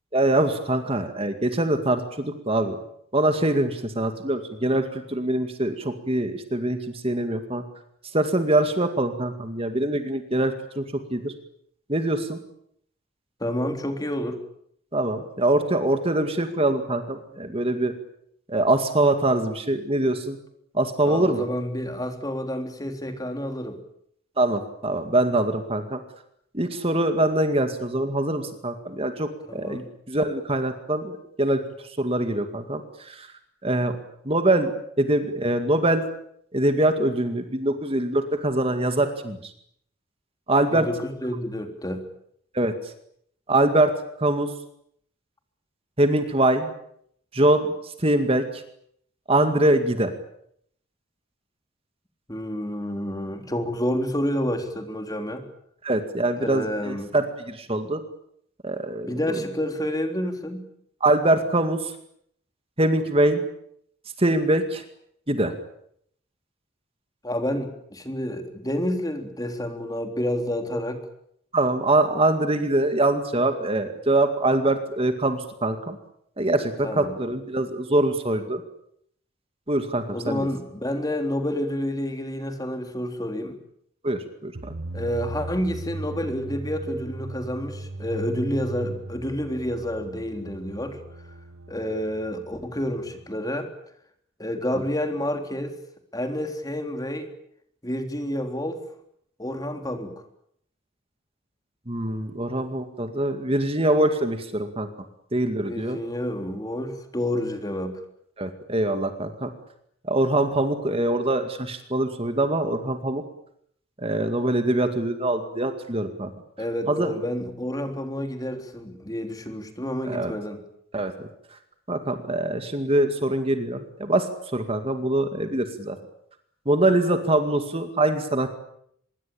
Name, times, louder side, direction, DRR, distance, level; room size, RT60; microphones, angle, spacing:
voice 1, 0.1-2.8 3.1-7.6 8.1-11.3 11.9-12.4 14.9-17.9 18.5-20.4 20.7-21.4 24.4-26.0 26.5-31.6 32.0-33.3 33.6-34.0 34.3-34.7 35.0-36.0 36.5-39.5 40.5-40.9 42.5-42.9 43.5-44.5 46.0-46.7 47.3-48.6 49.3-50.1 55.8-58.0 58.6-59.4 61.0-61.9 62.8-63.4 64.2-64.8 65.3-65.5 71.5-76.0 76.4-78.6 79.7-80.5 84.0-84.7 94.7-94.8 101.9-104.9 105.3-106.0 108.4-109.5 110.0-113.2 114.0-116.3 116.9-117.1 120.0-120.3 120.9-121.6 121.9-126.0 126.7-128.5, right 1 dB, 30° right, 8 dB, 2.1 m, -23 dB
voice 2, 13.4-14.4 21.1-23.8 29.5-29.8 40.7-42.0 52.3-55.4 56.4-57.1 59.1-60.6 67.2-71.0 76.8-77.1 80.1-83.6 84.9-91.0 91.7-93.7 94.4-95.7 96.1-97.3 97.8-98.8 99.4-100.2 105.6-107.9 116.6-120.6, left 1 dB, 20° left, 6 dB, 3.6 m, -29 dB
sound 1, 84.6-93.4, right 2 dB, 85° right, 1.3 m, -37 dB
26.0 x 22.0 x 8.7 m, 0.70 s
head